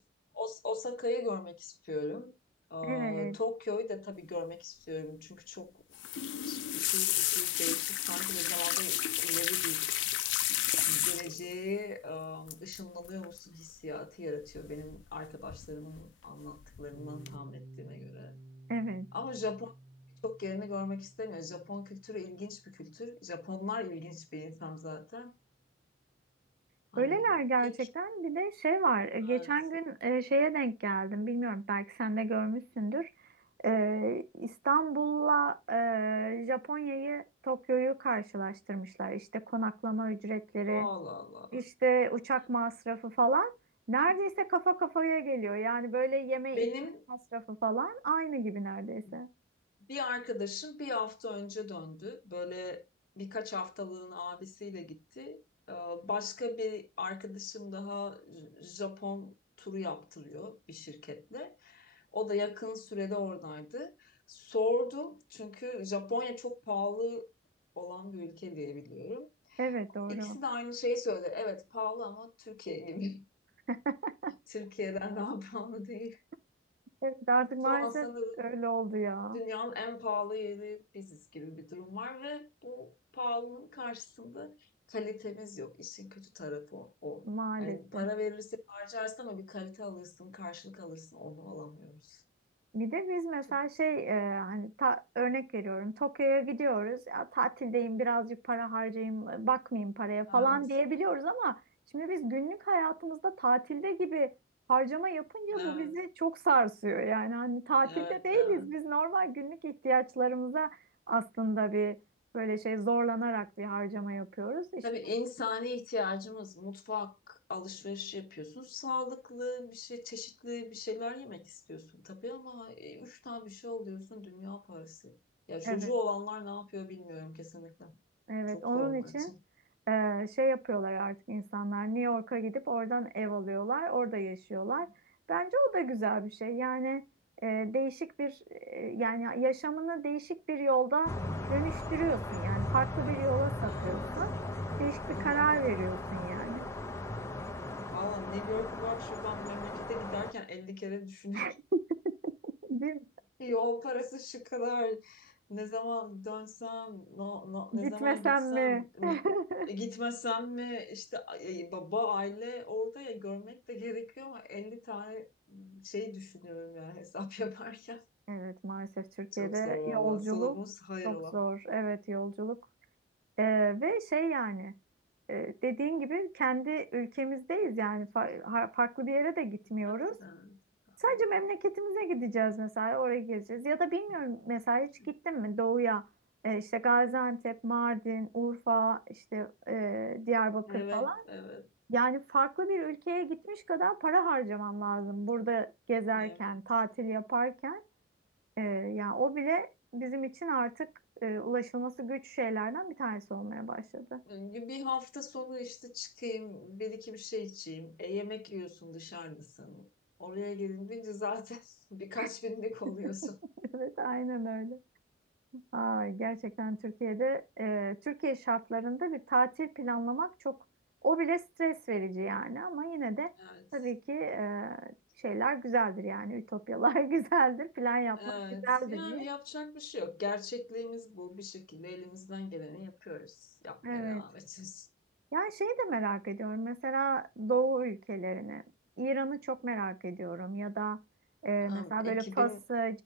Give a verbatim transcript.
Os- Osaka'yı görmek istiyorum. Aa, Evet. Tokyo'yu da tabii görmek istiyorum. Çünkü çok sürpriz, sürpriz değişik. Sanki ne zamanda ileri bir geleceğe ım, ışınlanıyormuşsun hissiyatı yaratıyor. Benim arkadaşlarımın anlattıklarından tahmin ettiğime göre. Evet. Ama Japon çok yerini görmek istemiyor. Japon kültürü ilginç bir kültür. Japonlar ilginç bir insan zaten. Öyleler Hani ilk gerçekten. Bir de şey var. e, Geçen evet, gün e, şeye denk geldim. Bilmiyorum, belki sen de görmüşsündür. E, İstanbul'la e, Japonya'yı, Tokyo'yu karşılaştırmışlar. İşte konaklama ücretleri, Allah Allah. işte uçak masrafı falan. Neredeyse kafa kafaya geliyor. Yani böyle yeme içme Benim masrafı falan aynı gibi neredeyse. bir arkadaşım bir hafta önce döndü. Böyle birkaç haftalığına abisiyle gitti. Ee, Başka bir arkadaşım daha J- Japon turu yaptırıyor bir şirketle. O da yakın sürede oradaydı. Sordum çünkü Japonya çok pahalı olan bir ülke diye biliyorum. Evet, doğru. İkisi de aynı şeyi söyledi. Evet, pahalı ama Türkiye gibi. Türkiye'den daha pahalı değil. Evet, artık maalesef Sonrasında öyle oldu ya. dünyanın en pahalı yeri biziz gibi bir durum var ve bu pahalılığın karşısında kalitemiz yok. İşin kötü tarafı o. o. Yani Maalesef. para verirsin, harcarsın ama bir kalite alırsın, karşılık alırsın. Onu alamıyoruz. Bir de biz Çok mesela şey e, hani ta- örnek veriyorum, Tokyo'ya gidiyoruz, ya tatildeyim, birazcık para harcayayım, bakmayayım paraya falan evet, diyebiliyoruz ama şimdi biz günlük hayatımızda tatilde gibi harcama yapınca bu evet, bizi çok sarsıyor. Yani hani tatilde evet, değiliz, evet. biz normal günlük ihtiyaçlarımıza aslında bir böyle şey zorlanarak bir harcama yapıyoruz Tabii işte. insani ihtiyacımız mutfak alışveriş yapıyorsun. Sağlıklı bir şey, çeşitli bir şeyler yemek istiyorsun tabii ama e, üç tane bir şey alıyorsun dünya parası. Ya çocuğu Evet. olanlar ne yapıyor bilmiyorum kesinlikle. Evet, Çok zor onun onlar için için. e, şey yapıyorlar artık insanlar. New York'a gidip oradan ev alıyorlar, orada yaşıyorlar. Bence o da güzel bir şey. Yani e, değişik bir e, yani yaşamını değişik bir yolda dönüştürüyorsun. Yani farklı bir yola sapıyorsun. Değişik bir karar veriyorsun yani. Valla New York'u bak şuradan memlekete giderken elli kere düşünüyorum. Değil mi? Yol parası şu kadar. Ne zaman dönsem, no, no- ne zaman Gitmesem gitsem, mi? e, gitmesem mi? İşte e, baba, aile orada ya görmek de gerekiyor ama elli tane şey düşünüyorum ya hesap yaparken. Evet, maalesef Çok zor Türkiye'de valla. yolculuk Sonumuz çok hayrola. zor. Evet, yolculuk. Ee, ve şey yani e, dediğin gibi kendi ülkemizdeyiz yani fa- ha- farklı bir yere de gitmiyoruz. Hakikaten. Sadece memleketimize gideceğiz mesela, oraya gezeceğiz. Ya da bilmiyorum, mesela hiç gittin mi doğuya? Ee, işte Gaziantep, Mardin, Urfa, işte e, Diyarbakır falan. Evet, evet, Yani farklı bir ülkeye gitmiş kadar para harcaman lazım burada gezerken, evet. tatil yaparken. Ee, yani o bile bizim için artık e, ulaşılması güç şeylerden bir tanesi olmaya başladı. Bir hafta sonu işte çıkayım, bir iki bir şey içeyim. E, yemek yiyorsun dışarıdasın. Oraya gelince zaten birkaç binlik oluyorsun. Evet, aynen öyle. Ay, gerçekten Türkiye'de e, Türkiye şartlarında bir tatil planlamak çok, o bile stres verici yani, ama yine de Evet. tabii ki e, şeyler güzeldir yani, ütopyalar güzeldir, plan yapmak Evet. güzeldir Yani diye. yapacak bir şey yok. Gerçekliğimiz bu. Bir şekilde elimizden geleni yapıyoruz. Yapmaya Evet. devam edeceğiz. Yani şeyi de merak ediyorum. Mesela Doğu ülkelerini, İran'ı çok merak ediyorum. Ya da e, Tamam, mesela böyle Fas'ı,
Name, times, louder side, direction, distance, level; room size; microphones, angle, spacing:
voice 1, 0.3-2.3 2.7-5.7 6.4-9.0 9.2-9.9 10.5-18.4 19.1-19.7 20.2-25.3 26.9-27.2 27.6-27.8 29.2-29.5 40.7-41.6 46.5-47.0 49.0-49.2 49.9-52.8 53.2-55.4 55.7-67.3 67.8-69.6 70.1-73.2 74.5-76.2 77.6-78.5 79.3-84.6 84.9-87.3 87.6-92.2 100.3-100.6 105.5-105.9 107.8-108.7 114.8-125.2 125.5-127.9 128.5-129.3 143.6-144.1 145.1-146.0 147.9-151.4 153.4-159.2 159.7-168.0 169.4-171.4 179.8-180.6 190.7-191.7 196.1-196.6 204.3-209.9 210.2-213.4 223.4-223.6 228.2-234.9 241.6-242.6, left 3 dB, 55° left, 1.1 m, -38 dB
voice 2, 2.8-3.4 18.7-19.1 27.0-33.1 33.6-40.9 41.5-43.5 43.9-46.7 47.3-49.3 69.6-70.4 73.7-74.3 77.0-78.1 78.4-79.4 87.2-88.1 92.7-101.6 101.9-104.3 104.7-110.8 111.1-112.0 112.3-114.8 125.6-125.9 128.3-129.3 129.9-134.9 135.3-137.1 137.4-141.1 141.5-144.3 144.8-146.7 151.3-151.8 152.2-153.0 157.7-159.7 168.3-170.6 171.0-172.6 173.4-174.7 175.3-180.2 181.0-186.0 186.4-189.0 189.3-191.2 191.9-197.8 198.6-200.9 201.2-204.2 212.2-212.3 213.7-214.8 215.5-220.6 221.0-223.3 223.7-224.9 225.2-228.2 228.6-229.2 233.8-234.2 235.3-238.6 239.0-241.0 241.4-243.0, right 4 dB, 55° right, 0.6 m, -31 dB
sound 1, 5.9-11.5 12.5-12.8 13.1-13.4 14.6-15.1 15.5-16.0 16.5-16.9 17.3-17.4, left 15 dB, 90° left, 0.4 m, -32 dB
Piano, 16.9-24.4, right 1 dB, 90° right, 2.0 m, -54 dB
sound 2, 141.1-150.3, left 1 dB, 15° left, 0.6 m, -37 dB
10.5 x 4.7 x 2.8 m
head